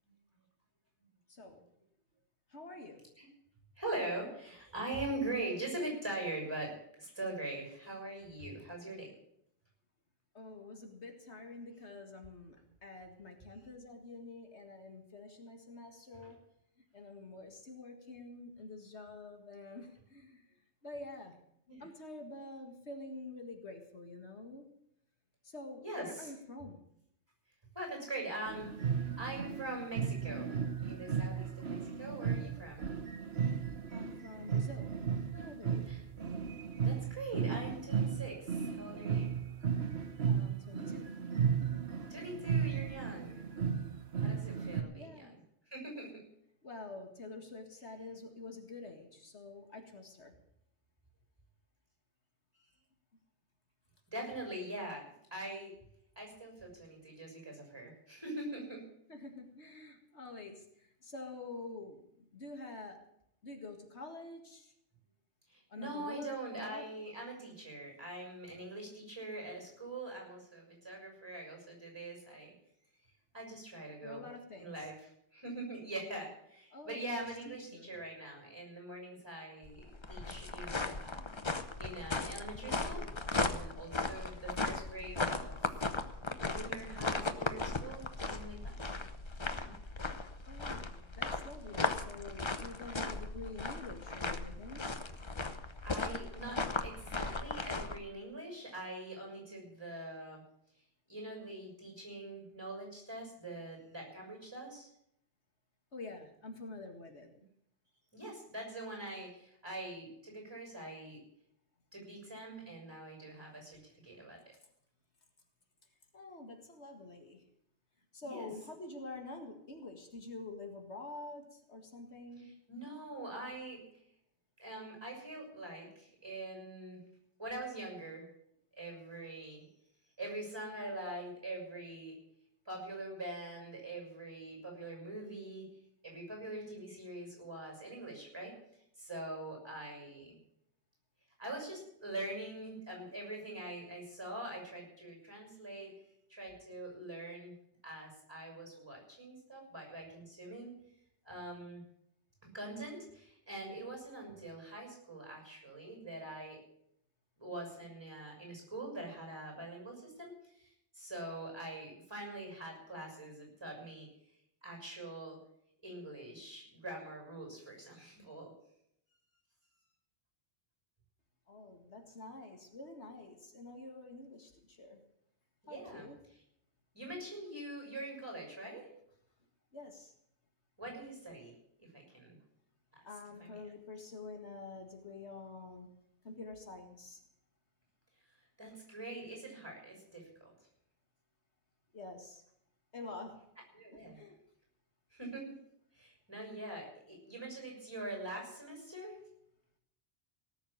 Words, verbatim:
So, how are you? Hello. I am great. Just a bit tired, but still great. How are you? How's your day? Oh, it was a bit tiring because I'm at my campus at uni and I'm finishing my semester and I'm wor- still working in this job and but yeah, I'm tired but feeling really grateful, you know? So, where are you Yes. from? Wow, that's great. Um, I'm from Mexico, in the southeast of Mexico. Where are you from? I'm from Brazil. How old are you? That's great. I'm twenty-six. How old are you? Um, twenty-two. twenty-two. You're young. How does it feel being Yeah. young? Well, Taylor Swift said it it was a good age, so I trust her. Definitely, yeah. I I still feel twenty-two just because of her. Always. So, do you have do you go to college? Another No, I work, don't. job? I am a teacher. I'm an English teacher at a school. I'm also a photographer. I also do this. I I just try to You're a lot go of in things. life. Yeah. But Oh, yeah, I'm an English English teacher teacher. right now. In the mornings I teach in in an elementary school and also the first grade of junior high secondary school, something like that. Oh, that's lovely. So, you're getting a degree in English, right? I think. I not exactly a degree in English. I only took the you know the teaching knowledge test the that Cambridge does. Oh yeah, I'm familiar with it. Yes, that's the one I I took a course. I took the exam, and now I do have a certificate about it. Oh, that's so lovely. So, Yes. how did you learn Eng- English? Did you live abroad or something? No, I um I feel like in when I was younger, every every song I liked, every popular band, every popular movie, every popular T V series was in English, right? So I I was just learning um, everything I, I saw. I tried to translate, tried to learn as I was watching stuff by, by consuming um, content. And it wasn't until high school, actually, that I was in, uh, in a school that had a bilingual system. So I finally had classes that taught me actual English grammar rules, for example. Oh, that's nice. Really nice. And now you're an English teacher. How Yeah. cute. You mentioned you you're in college, right? Yes. What do you study, if I can ask, I'm if I may currently ask? pursuing a degree on computer science. That's great. Is it hard? Is it difficult? Yes, a lot. Yeah. Now, yeah, y- you mentioned it's your last semester.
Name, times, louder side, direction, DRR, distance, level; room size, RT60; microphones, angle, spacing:
voice 1, 1.3-1.6 2.5-3.1 10.3-16.4 16.9-20.5 20.8-21.4 21.8-24.7 25.4-26.8 33.9-34.9 35.3-35.9 40.3-41.1 41.6-41.9 44.6-45.4 46.6-50.4 59.1-63.0 63.4-64.7 65.7-66.9 74.0-74.7 76.7-77.9 90.5-94.9 105.9-107.3 116.1-117.4 118.1-122.6 171.5-175.0 175.7-176.2 179.7-180.1 183.0-185.9 186.2-187.2 191.9-192.4 192.9-193.4 193.9-194.4, left 2 dB, 75° left, 5 dB, 2.2 m, -48 dB
voice 2, 3.8-9.1 21.7-21.9 25.8-26.3 27.7-28.7 29.2-30.6 30.9-32.9 35.9-36.0 36.8-39.3 42.1-43.4 44.2-45.3 45.7-46.2 54.1-55.1 55.3-55.7 56.2-58.9 65.5-72.5 73.3-74.2 74.6-81.1 81.8-85.6 86.4-88.8 89.6-89.7 95.8-100.4 101.1-104.9 108.1-111.2 111.9-114.4 118.2-118.5 122.4-123.8 124.6-127.0 127.4-128.3 128.8-129.7 130.2-132.1 132.7-135.7 136.0-138.5 139.0-140.4 141.4-145.9 146.3-147.5 147.8-150.7 151.2-151.8 152.4-156.6 157.4-160.3 160.6-160.7 160.9-164.1 164.6-165.4 165.8-168.5 175.6-176.1 176.9-178.8 180.8-181.5 181.8-182.4 183.4-183.6 188.6-190.5 193.7-194.2 195.1-195.4 195.9-199.2, right 2 dB, 20° right, 1 dB, 6.6 m, -43 dB
Schuetzenfest Kapelle, 28.5-44.8, right 7 dB, 65° right, 1.3 m, -35 dB
sound 1, 79.6-98.0, left 3 dB, 25° left, 0.9 m, -37 dB
18.0 x 7.2 x 8.8 m, 0.73 s
omnidirectional pair, 1.2 m